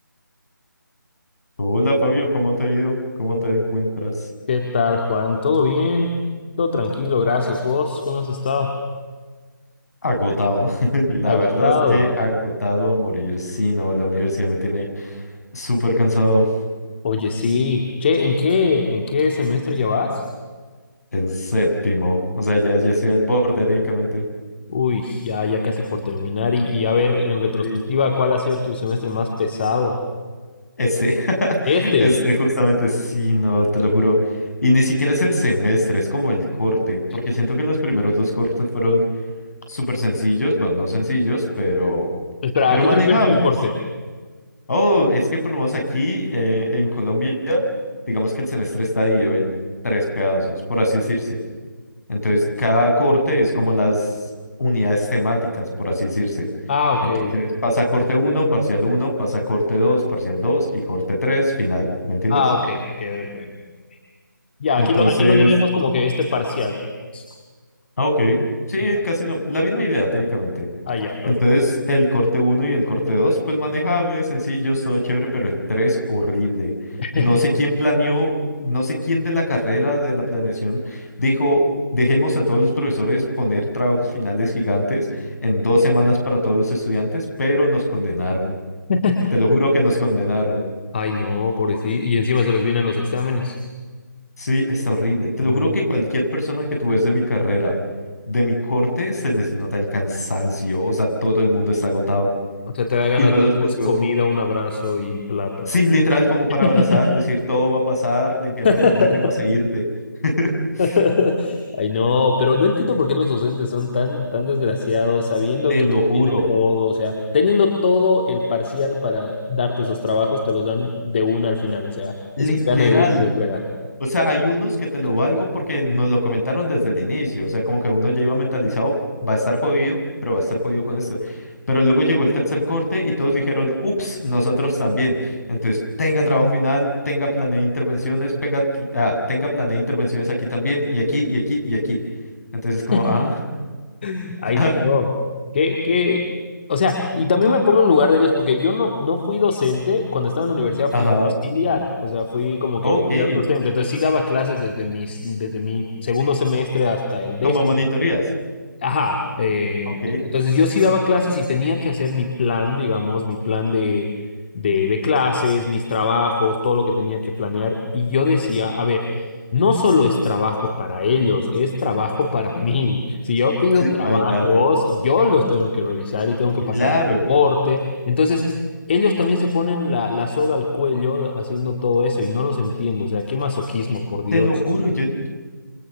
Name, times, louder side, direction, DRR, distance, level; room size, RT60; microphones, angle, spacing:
voice 1, 1.6-4.3 10.0-15.3 15.5-16.5 21.1-24.3 27.6-27.8 30.8-34.3 34.6-39.0 39.7-42.1 42.7-43.5 44.7-47.6 48.1-49.5 49.8-51.3 52.1-54.1 54.6-56.5 57.0-62.4 64.8-65.5 68.0-68.4 68.7-70.7 71.2-76.7 77.1-81.6 81.9-85.1 85.4-88.5 89.3-90.6 94.4-97.7 98.3-102.3 103.2-103.9 105.7-109.1 109.4-109.8 110.2-110.8 115.7-116.5 122.4-123.3 124.0-129.0 129.2-142.0 142.5-143.3 144.6-144.7 150.9-151.3 152.8-153.4 157.4-158.2 160.0-160.2 173.8-174.6 176.6-177.2 184.3-185.3, left 1 dB, 50° left, 2 dB, 7.3 m, -20 dB
voice 2, 4.5-6.1 6.6-8.7 11.2-12.1 17.0-20.2 24.7-30.0 31.7-32.1 42.4-43.7 56.7-57.3 62.3-63.5 64.6-67.2 68.9-69.0 70.9-71.3 77.0-77.3 88.9-89.2 90.9-93.6 95.4-95.7 102.7-105.7 106.6-107.0 108.6-109.2 110.8-115.8 116.1-123.6 142.9-143.1 144.0-145.1 145.5-146.3 146.7-150.9 151.4-157.6 158.8-160.0 160.3-164.1 164.5-169.0 169.5-176.9 177.3-178.4 178.9-184.5, left 4 dB, 30° left, 3 dB, 2.3 m, -21 dB
28.5 x 26.5 x 6.8 m, 1.4 s
figure-of-eight pair, 160°, 11 cm